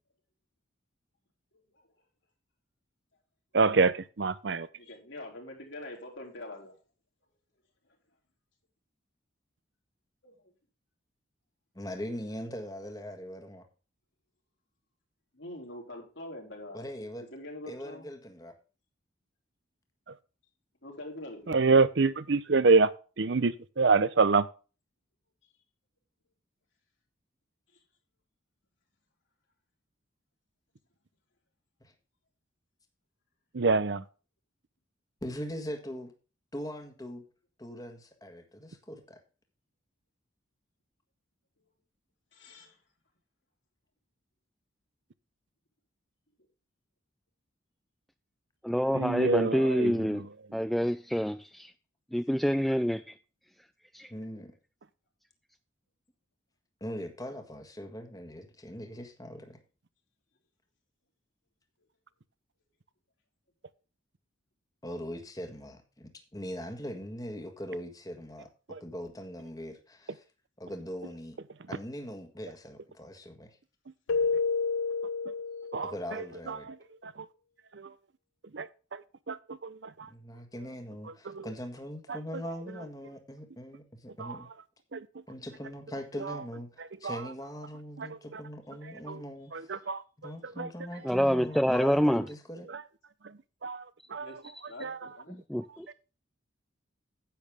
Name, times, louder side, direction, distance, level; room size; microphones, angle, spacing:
voice 1, 3.5-4.7 21.5-22.9 23.2-24.5 33.5-34.0 48.9-50.0 75.7-75.9 76.5-76.6 77.0-77.1 77.8-77.9 78.5-78.7 79.3-79.4 79.6-79.8 81.3-81.5 84.2-84.4 84.9-85.0 87.0-87.1 88.0-88.1 89.1-89.2 89.5-90.0 90.6-90.7 93.6-93.8 94.1-94.3 94.8-94.9, right 4 dB, 60° right, 0.7 m, -25 dB
voice 2, 4.7-6.8 10.2-10.4 15.3-16.9 17.1-18.1 20.8-21.6 42.3-42.7 90.3-90.4 94.2-94.4 94.7-95.4, left 1 dB, 65° left, 4.2 m, -44 dB
voice 3, 11.8-13.6 16.7-17.2 17.7-18.5 31.8-31.9 35.2-36.1 36.5-37.2 37.6-39.2 54.1-54.5 56.8-59.6 64.8-68.5 68.8-70.2 70.6-71.4 71.7-73.6 75.8-76.7 80.1-84.5 85.3-89.8 90.2-92.7, equal, 20° left, 1.6 m, -41 dB
voice 4, 48.6-50.2 50.5-51.7 52.1-53.0 53.9-54.1 91.0-92.2 95.3-95.9, equal, ahead, 0.4 m, -27 dB
Keyboard (musical), 74.1-76.1, left 4 dB, 80° left, 0.5 m, -30 dB
10.5 x 8.6 x 3.5 m
head